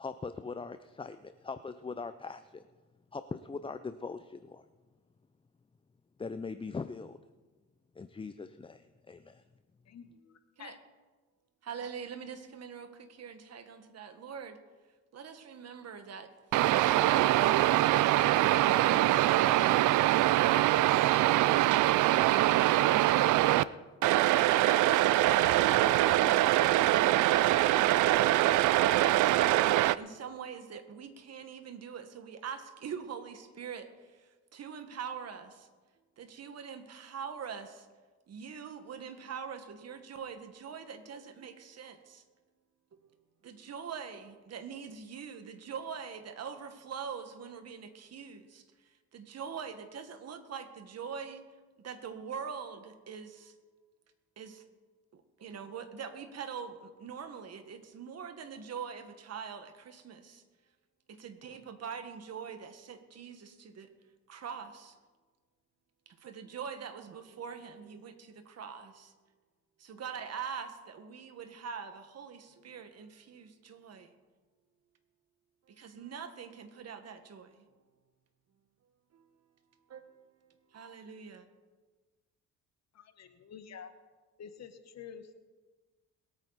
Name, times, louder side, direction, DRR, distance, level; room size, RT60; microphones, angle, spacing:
voice 1, 0.0-2.6 3.1-4.6 6.2-7.2 8.0-9.4, left 4 dB, 20° left, 10 dB, 0.4 m, -41 dB
voice 2, 9.9-10.8 82.9-83.9 84.4-85.4, left 7 dB, 60° left, 10 dB, 1.2 m, -49 dB
voice 3, 11.6-14.6 15.1-17.6 18.4-21.1 22.2-23.3 24.3-35.7 36.2-37.9 38.3-42.2 42.9-43.1 43.4-51.5 51.8-53.5 54.4-54.6 55.1-60.4 61.1-63.9 64.3-65.0 66.0-69.1 69.8-74.1 75.6-77.6 79.1-79.4 79.9-80.3 80.7-81.5, right 7 dB, 55° right, 8 dB, 1.6 m, -43 dB
sound 1, 16.5-23.6 24.0-30.0, right 15 dB, 80° right, 0.5 m, -24 dB
22.0 x 9.0 x 4.1 m, 1.3 s
cardioid pair, 90°, 30 cm